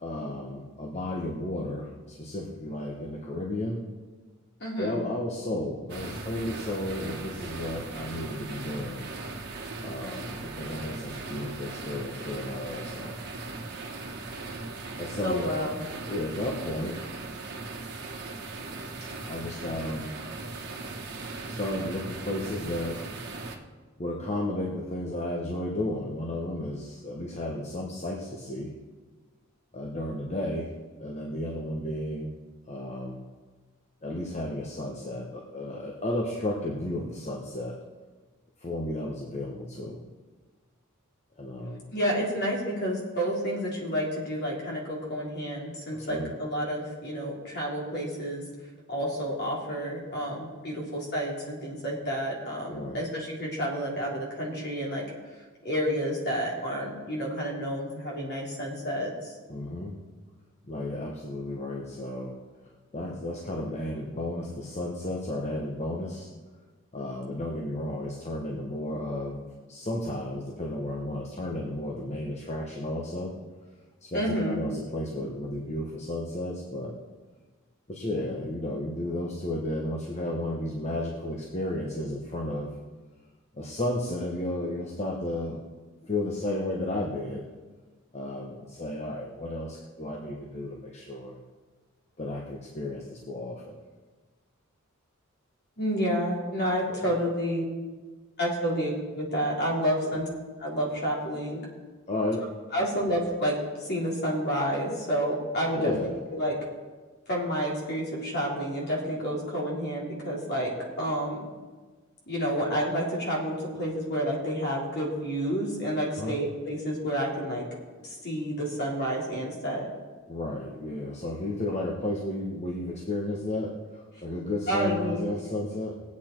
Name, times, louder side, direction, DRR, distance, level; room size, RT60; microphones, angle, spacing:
voice 1, 0.0-3.8 4.8-9.0 9.8-13.2 15.0-15.6 16.1-17.0 17.3-17.4 19.0-20.1 21.5-23.0 24.0-28.7 29.7-30.7 31.0-32.3 32.7-33.2 34.0-37.8 38.6-40.0 41.4-41.9 45.9-46.3 52.6-53.0 59.5-60.0 60.7-62.4 62.9-66.3 66.9-69.4 69.7-73.3 74.0-77.0 77.9-82.7 83.5-85.6 86.0-87.4 88.1-91.4 92.2-93.8 96.9-97.0 100.0-100.2 102.1-102.5 102.7-102.8 105.7-106.1 116.2-116.3 120.3-126.0, left 1 dB, 30° left, -1 dB, 1.2 m, -33 dB
voice 2, 4.6-5.0 15.2-15.8 41.9-48.4 48.9-55.0 55.6-59.3 74.1-74.6 95.8-97.6 98.4-100.3 100.6-101.6 102.7-103.6 103.9-106.5 107.3-110.7 111.0-111.4 112.3-117.6 118.0-119.9 124.7-125.2, equal, 50° left, -3 dB, 3.4 m, -30 dB
sound 1, 5.9-23.6, right 3 dB, 50° right, 1.4 m, -38 dB
19.5 x 8.5 x 4.5 m, 1.3 s
head